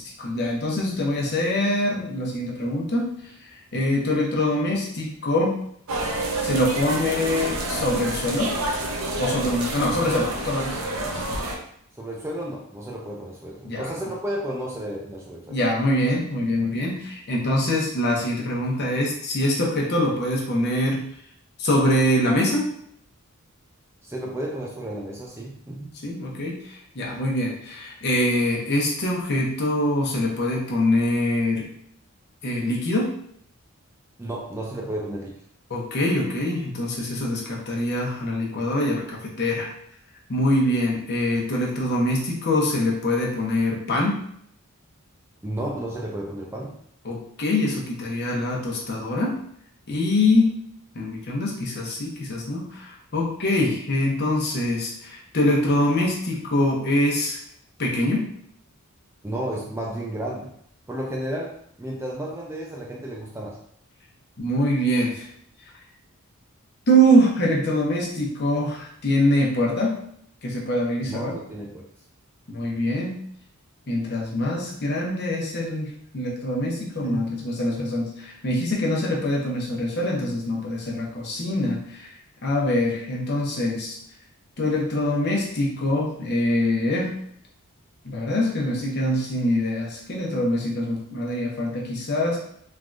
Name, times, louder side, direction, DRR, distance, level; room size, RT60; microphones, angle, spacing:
voice 1, 0.0-3.1 3.5-5.6 6.4-8.5 9.2-10.8 13.6-13.9 15.5-21.0 21.6-22.7 26.0-26.6 26.9-31.6 32.4-33.1 35.7-39.7 40.3-44.2 47.0-49.4 49.9-50.6 50.9-57.4 57.8-58.3 64.4-65.3 66.9-70.0 70.4-71.4 72.5-73.2 73.9-82.1 82.4-84.0 84.6-87.2 88.0-92.4, left 1 dB, 50° left, -2 dB, 0.7 m, -24 dB
voice 2, 3.7-4.1 12.0-15.6 24.0-25.9 34.2-35.4 45.4-46.7 59.2-60.5 60.9-63.6 71.0-71.9 77.0-77.4, right 1 dB, 10° right, -2 dB, 0.3 m, -32 dB
sound 1, 5.9-11.5, right 1 dB, 70° right, 0.6 m, -28 dB
3.3 x 2.3 x 2.5 m, 0.66 s
head